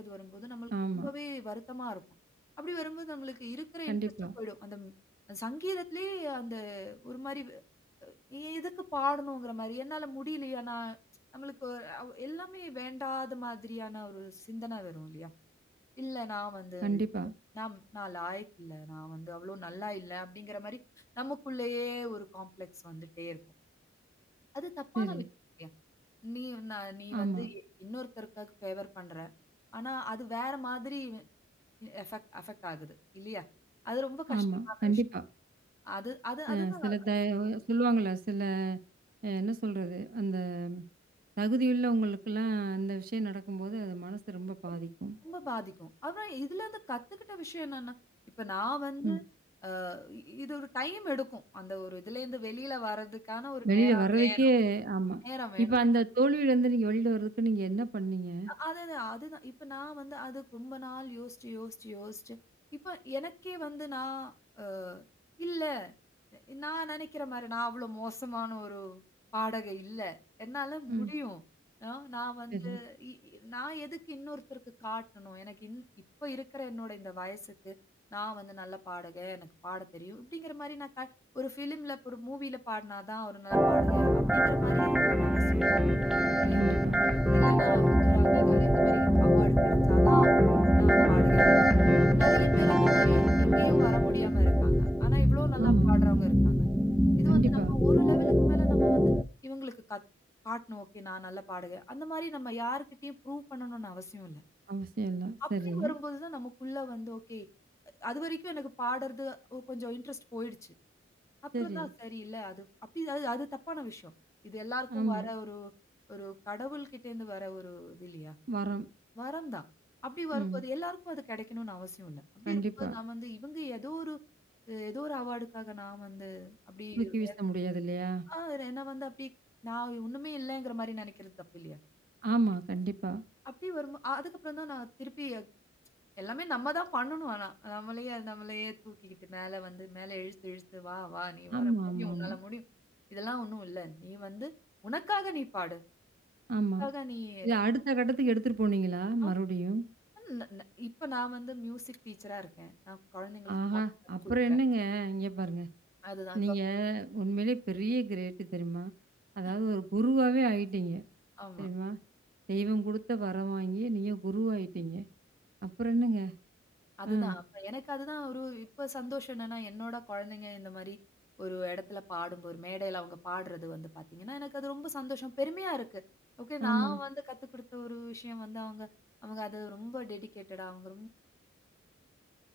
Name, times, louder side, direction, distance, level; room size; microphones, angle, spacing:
voice 1, 0.0-2.0 2.6-4.9 5.3-7.6 8.0-11.0 11.3-15.3 16.0-17.0 17.5-20.8 21.2-23.4 24.5-25.2 25.6-25.7 26.2-29.3 29.7-31.3 31.8-33.5 33.8-35.0 35.8-37.1 44.7-44.8 45.2-47.9 48.4-49.2 49.6-54.5 55.2-55.8 58.5-62.4 62.7-65.0 65.4-65.9 66.3-69.0 69.3-71.4 71.8-75.8 76.2-77.8 78.1-85.8 86.3-86.6 87.3-90.3 90.8-91.7 92.1-96.7 97.2-99.1 99.4-100.0 100.4-104.4 105.4-107.5 108.0-110.7 111.4-112.7 112.9-114.1 114.4-115.7 116.1-118.4 119.2-119.7 120.0-124.2 124.7-127.3 128.3-129.3 129.6-131.8 133.4-135.5 136.2-142.6 143.1-144.5 144.8-145.8 146.8-147.6 149.2-149.4 150.2-153.8 154.2-154.6 156.0-156.6 159.4-159.5 161.4-161.7 167.0-171.0 171.4-176.0 176.4-178.9 179.2-181.1, left 1 dB, 15° left, 0.9 m, -39 dB
voice 2, 0.7-1.1 3.9-4.4 16.8-17.3 25.0-25.3 27.1-27.5 34.3-35.2 36.5-38.8 39.2-40.8 41.4-45.2 49.0-49.2 53.6-55.2 55.6-58.5 70.9-71.1 72.5-72.8 86.5-87.0 95.6-95.9 97.3-97.8 104.7-105.9 111.5-111.9 114.9-115.3 118.5-118.9 120.3-120.6 122.5-123.0 127.0-128.3 132.2-133.2 141.5-142.4 146.5-146.9 147.4-149.8 153.5-155.7 156.3-158.9 159.4-161.0 161.6-162.0 162.5-165.1 165.6-166.3 167.1-167.4 176.6-177.0, right 3 dB, 45° right, 0.6 m, -30 dB
sound 1, 83.5-99.2, equal, 5° right, 0.5 m, -23 dB
10.5 x 9.2 x 4.1 m
head